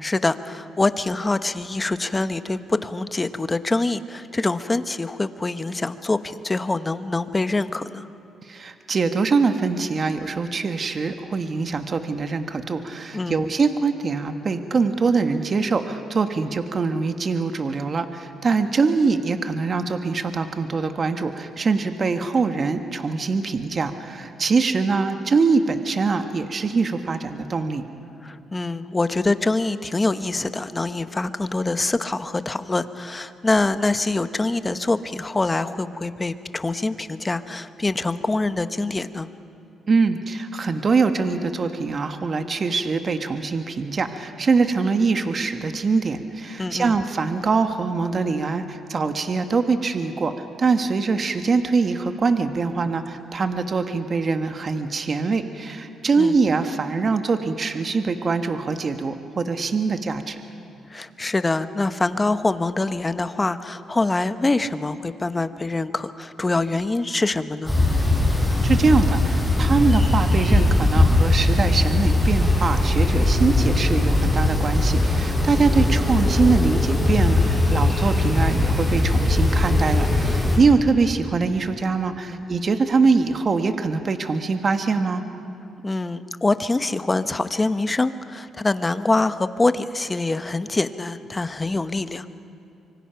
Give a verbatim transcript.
是的，我挺好奇艺术圈里对不同解读的争议，这种分歧会不会影响作品最后能不能被认可呢？解读上的分歧啊，有时候确实会影响作品的认可度。嗯，有些观点啊被更多的人接受，作品就更容易进入主流了。但争议也可能让作品受到更多的关注，甚至被后人重新评价。其实呢，争议本身啊也是艺术发展的动力。嗯，我觉得争议挺有意思的，能引发更多的思考和讨论。那那些有争议的作品，后来会不会被重新评价，变成公认的经典呢？嗯，很多有争议的作品啊，后来确实被重新评价，甚至成了艺术史的经典。嗯嗯。像梵高和蒙德里安，早期啊都被质疑过，但随着时间推移和观点变化呢，他们的作品被认为很前卫。争议嗯。啊，反而让作品持续被关注和解读，获得新的价值。是的，那梵高或蒙德里安的画后来为什么会慢慢被认可？主要原因是什么呢？是这样的，他们的画被认可呢，和时代审美变化、学者新解释有很大的关系。大家对创新的理解变了，老作品呢也会被重新看待了。你有特别喜欢的艺术家吗？你觉得他们以后也可能被重新发现吗？嗯，我挺喜欢草间弥生，他的南瓜和波点系列很简单，但很有力量。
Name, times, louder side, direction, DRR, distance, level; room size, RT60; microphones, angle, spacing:
voice 1, 0.0-8.1 13.1-13.4 28.2-39.3 46.6-46.9 56.2-56.3 60.9-67.7 82.3-82.4 85.8-92.3, left 2 dB, 20° left, 11 dB, 1.0 m, -24 dB
voice 2, 8.5-27.8 39.9-60.4 68.6-85.2, right 4 dB, 40° right, 7 dB, 1.4 m, -23 dB
sound 1, 67.7-80.6, left 2 dB, ahead, 5.9 m, -20 dB
25.5 x 24.0 x 5.8 m, 2.9 s
cardioid pair, 90°, 0 cm